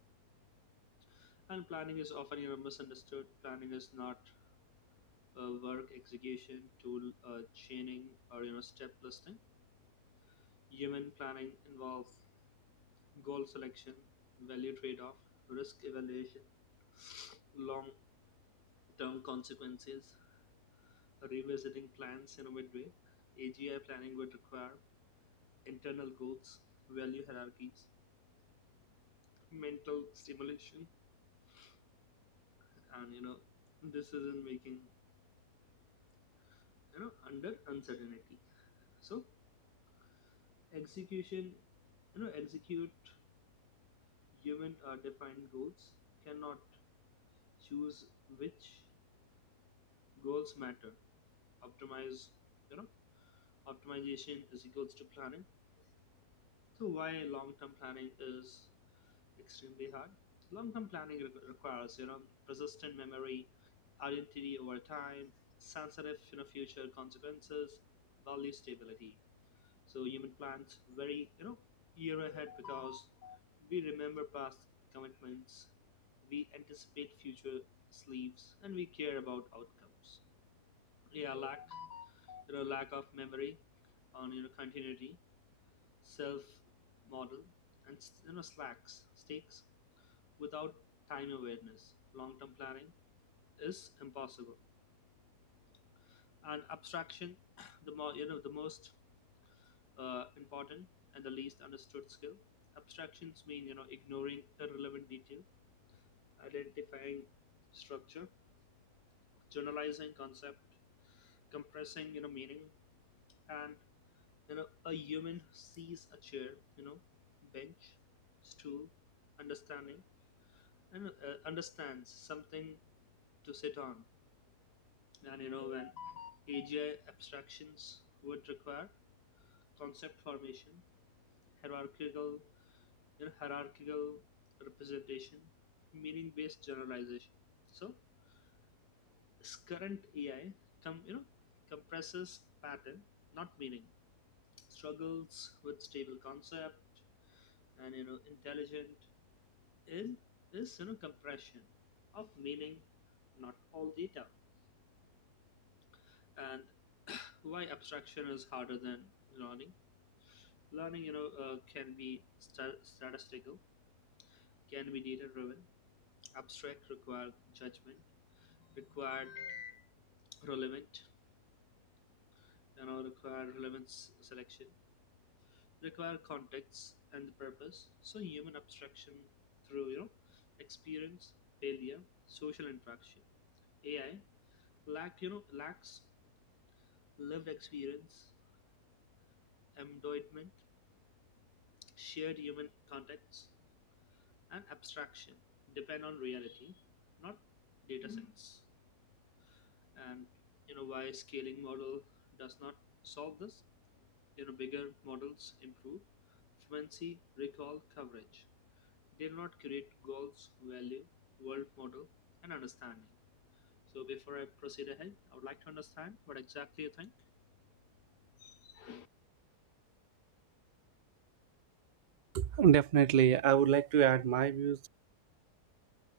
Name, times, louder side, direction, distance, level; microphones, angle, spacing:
voice 1, 1.1-4.4 5.3-9.4 10.4-10.5 10.7-12.2 13.1-14.1 14.4-15.2 15.5-16.5 16.9-18.0 19.0-20.4 20.8-24.8 25.7-26.6 26.9-27.9 29.5-30.9 31.5-31.8 32.6-33.4 33.8-34.9 36.5-36.6 36.9-38.7 39.0-39.4 40.0-40.4 40.7-41.6 42.1-43.2 44.3-46.0 46.2-46.7 47.6-48.9 50.2-51.0 51.6-52.3 52.7-52.9 53.2-55.5 56.7-58.7 59.4-60.2 60.5-63.5 64.0-65.3 65.6-67.8 68.2-69.2 69.6-71.6 72.0-74.7 74.9-75.7 76.2-80.2 81.1-83.6 84.1-85.2 86.0-86.6 87.0-87.5 87.8-89.6 90.0-92.9 93.6-94.6 96.0-98.9 99.4-102.4 102.7-105.5 105.9-106.0 106.4-107.3 107.7-108.3 109.5-110.6 111.0-112.7 113.5-113.8 114.5-117.0 117.4-118.0 118.4-118.9 119.4-120.0 120.5-122.8 123.4-124.1 125.1-129.0 129.4-130.8 131.5-132.9 133.2-134.3 134.6-135.5 135.9-137.3 137.7-138.0 138.3-138.4 139.4-141.3 141.7-143.0 143.3-143.9 144.6-146.8 147.3-149.0 149.9-150.2 150.5-151.7 152.1-152.9 153.3-154.3 155.9-156.7 157.1-159.8 160.2-163.6 164.2-165.7 166.2-168.0 168.4-169.9 170.3-171.1 172.4-174.7 175.5-179.3 179.6-181.3 181.6-183.2 183.8-184.3 184.6-186.1 187.2-188.3 189.7-190.5 191.8-193.5 194.5-195.4 195.7-196.8 197.2-197.4 197.8-198.7 199.4-199.7 200.0-200.3 200.7-202.1 202.4-203.6 204.4-206.0 206.3-208.5 208.8-211.1 211.4-212.1 212.4-213.2 213.9-217.1 218.4-219.1, left 8 dB, 80° left, 2.0 m, -46 dB
voice 2, 222.3-224.9, right 9 dB, 90° right, 0.4 m, -26 dB
omnidirectional pair, 1.7 m